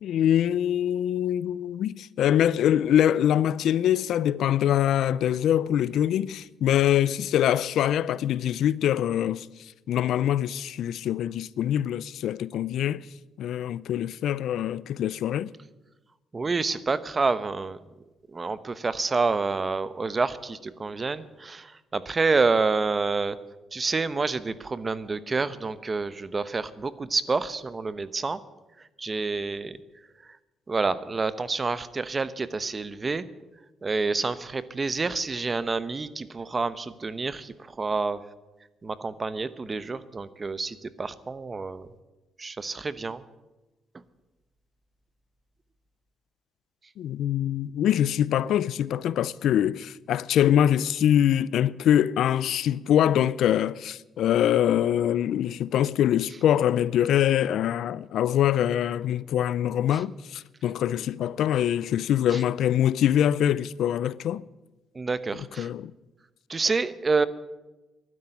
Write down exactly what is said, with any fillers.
Et oui, Euh, mais euh, la, la matinée, ça dépendra des heures pour le jogging. Mais si c'est la soirée à partir de dix-huit heures, euh, normalement, je, suis- je serai disponible. Si cela te convient, Euh, on peut le faire euh, toutes les soirées. Oui, c'est pas grave, hein. On peut faire ça euh, aux heures qui te conviennent. Après, euh, tu sais, moi j'ai des problèmes de cœur, donc euh, je dois faire beaucoup de sport selon le médecin. J'ai, voilà, la tension artérielle qui est assez élevée. Et ça me ferait plaisir si j'ai un ami qui pourra me soutenir, qui pourra m'accompagner tous les jours. Donc euh, si t'es partant, euh, ça serait bien. Oui, je suis partant, je suis partant parce que actuellement je suis un peu en surpoids, donc euh, euh, je pense que le sport m'aiderait à avoir euh, mon poids normal. Donc euh, je suis partant et je suis vraiment très motivé à faire du sport avec toi. D'accord. Donc, euh, Tu sais, euh,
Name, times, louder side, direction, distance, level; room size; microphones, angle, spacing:
voice 1, 0.0-9.5 9.9-13.1 13.4-15.5 47.0-64.4 65.6-65.9, left 10 dB, 75° left, 0.4 m, -24 dB
voice 2, 16.3-17.8 18.3-23.4 23.7-28.4 29.0-29.8 30.7-33.2 33.8-38.2 38.8-41.9 42.4-43.2 59.9-60.0 62.3-62.4 64.9-65.7 66.5-67.3, right 4 dB, 30° right, 0.9 m, -28 dB
12.0 x 10.0 x 9.9 m
cardioid pair, 90°, 0 cm